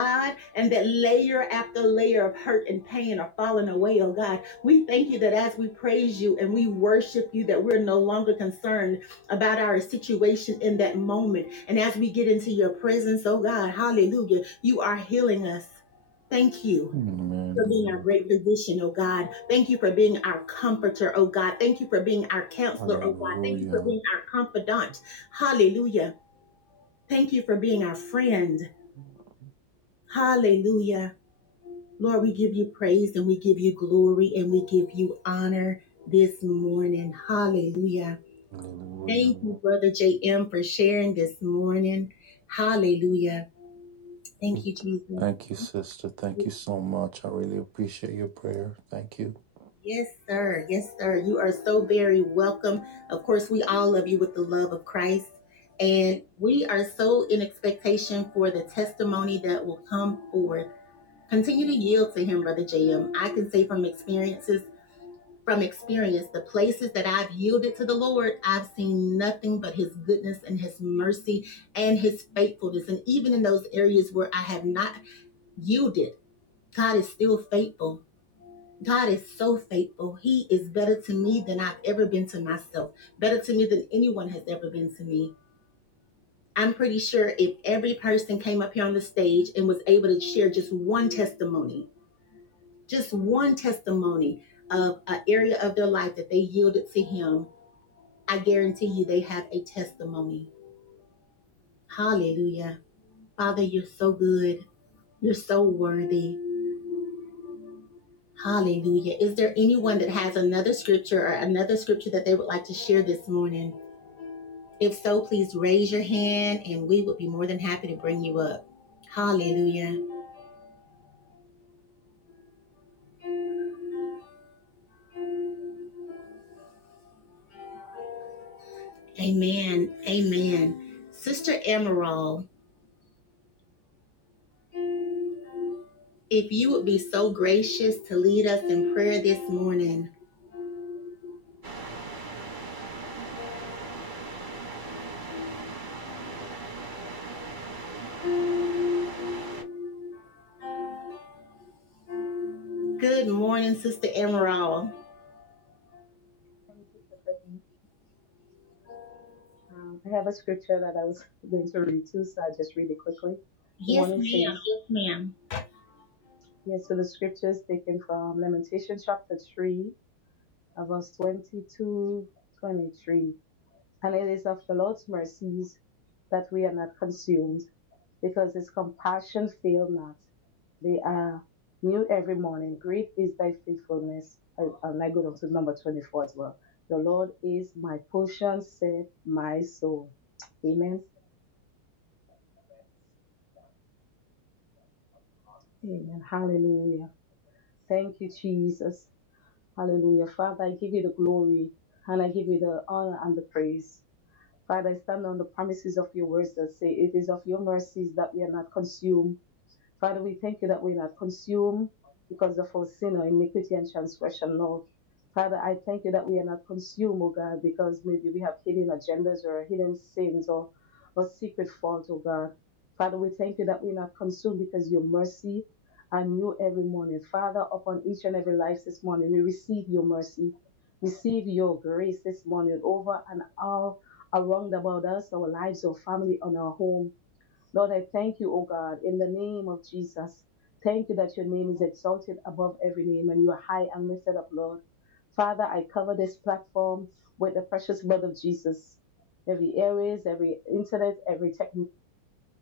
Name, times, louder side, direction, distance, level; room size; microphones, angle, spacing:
voice 1, 0.0-15.7 16.3-17.0 17.5-26.1 27.1-28.7 30.1-31.1 31.6-38.2 39.1-45.2 46.4-46.5 49.8-55.4 55.8-60.9 61.3-65.2 65.5-75.2 75.6-76.1 76.7-78.0 78.4-85.3 86.6-91.9 92.9-94.4 94.7-97.6 98.3-100.5 101.9-102.8 103.4-104.6 105.2-107.9 108.4-118.6 119.1-120.7 123.2-124.4 125.1-126.7 127.5-132.4 134.7-135.9 136.3-140.1 140.5-141.4 143.0-144.4 144.8-145.7 146.0-146.3 148.2-150.2 150.6-151.5 152.1-155.4 155.9-156.0 158.9-159.4 163.8-165.6, left 5 dB, 65° left, 1.1 m, -25 dB
voice 2, 16.9-18.0 22.8-23.9 38.5-39.6 44.5-44.6 45.2-49.3, right 10 dB, 75° right, 1.1 m, -32 dB
sound 1, 141.6-149.6, right 3 dB, 40° right, 0.6 m, -38 dB
voice 3, 157.3-157.6 159.7-163.4 163.9-164.5 166.7-169.9 170.8-172.3 172.6-173.3 174.0-175.7 176.3-177.6 178.2-180.1 180.8-181.4 181.8-184.2 184.6-186.5 186.9-190.1 190.6-191.0 195.5-195.6 195.8-197.1 197.9-198.9 199.8-201.7 202.0-203.8 204.7-209.3 210.0-211.9 212.4-214.8 215.4-220.7 221.2-222.5 223.0-225.6 226.1-230.5 231.0-237.1 237.7-240.3 240.8-244.8 245.4-247.1 247.4-248.8 249.5-251.8, left 6 dB, 85° left, 0.8 m, -28 dB
3.7 x 2.7 x 4.0 m
omnidirectional pair, 2.4 m